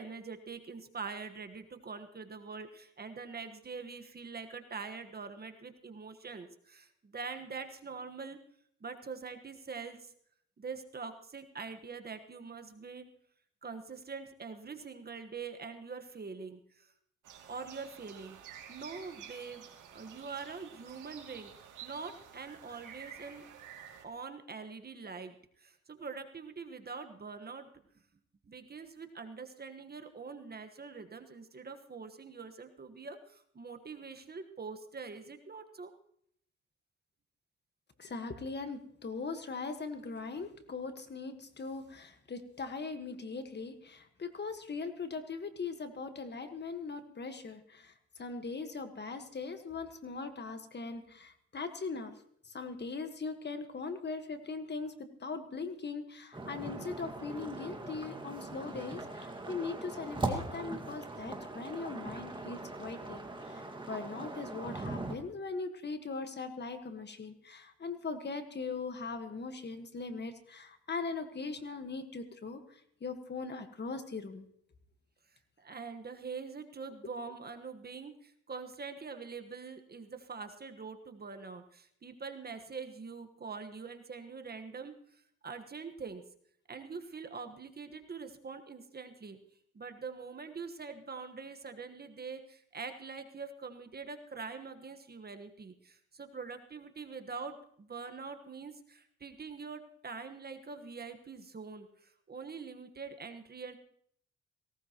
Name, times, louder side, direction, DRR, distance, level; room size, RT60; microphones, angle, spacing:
voice 1, 0.0-8.4 8.8-10.1 10.6-13.1 13.6-16.9 17.5-18.4 18.7-19.7 19.9-21.5 21.8-23.5 24.0-27.7 28.4-35.9 75.6-86.2 86.7-89.4 89.7-103.8, right 5 dB, 30° right, 7 dB, 1.4 m, -44 dB
sound 1, 17.2-24.0, right 8 dB, 80° right, 2.6 m, -51 dB
voice 2, 38.0-52.1 52.4-74.5, left 4 dB, 35° left, 8 dB, 1.5 m, -40 dB
sound 2, 56.3-65.1, right 2 dB, 15° right, 1.9 m, -40 dB
18.0 x 18.0 x 3.0 m, 0.66 s
cardioid pair, 90°, 30 cm